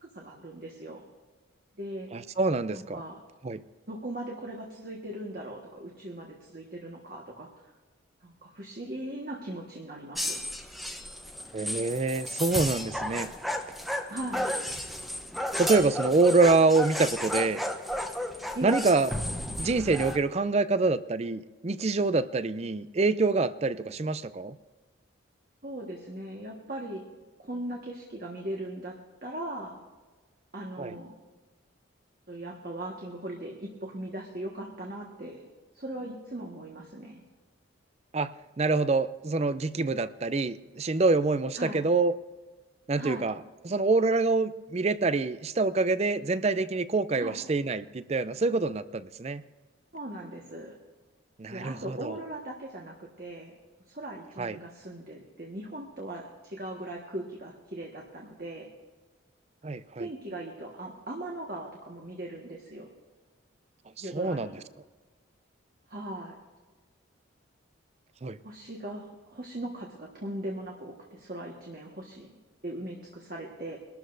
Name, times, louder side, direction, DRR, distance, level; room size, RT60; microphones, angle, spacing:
voice 1, 0.0-1.0 1.8-2.1 2.7-3.2 3.9-7.5 8.2-10.4 14.1-14.5 18.5-18.8 25.6-27.0 27.4-28.9 29.2-29.8 30.5-31.1 32.3-35.4 35.7-37.2 41.6-41.8 43.0-43.3 47.1-47.4 49.9-50.7 51.5-53.5 53.9-58.7 60.0-62.9 64.0-64.6 65.9-66.3 68.4-72.3 72.6-73.8, right 1 dB, 50° right, -1 dB, 1.5 m, -39 dB
voice 2, 2.1-3.0 3.4-3.6 11.5-13.3 15.6-17.6 18.6-19.1 19.6-24.6 30.8-30.9 38.1-42.1 42.9-43.3 43.6-49.4 51.4-52.1 54.4-54.6 59.6-60.1 64.1-64.5 68.2-68.4, right 3 dB, 30° right, 14 dB, 0.4 m, -26 dB
sound 1, 10.1-20.2, left 1 dB, ahead, 0.8 m, -33 dB
23.5 x 12.5 x 2.6 m, 1.3 s
head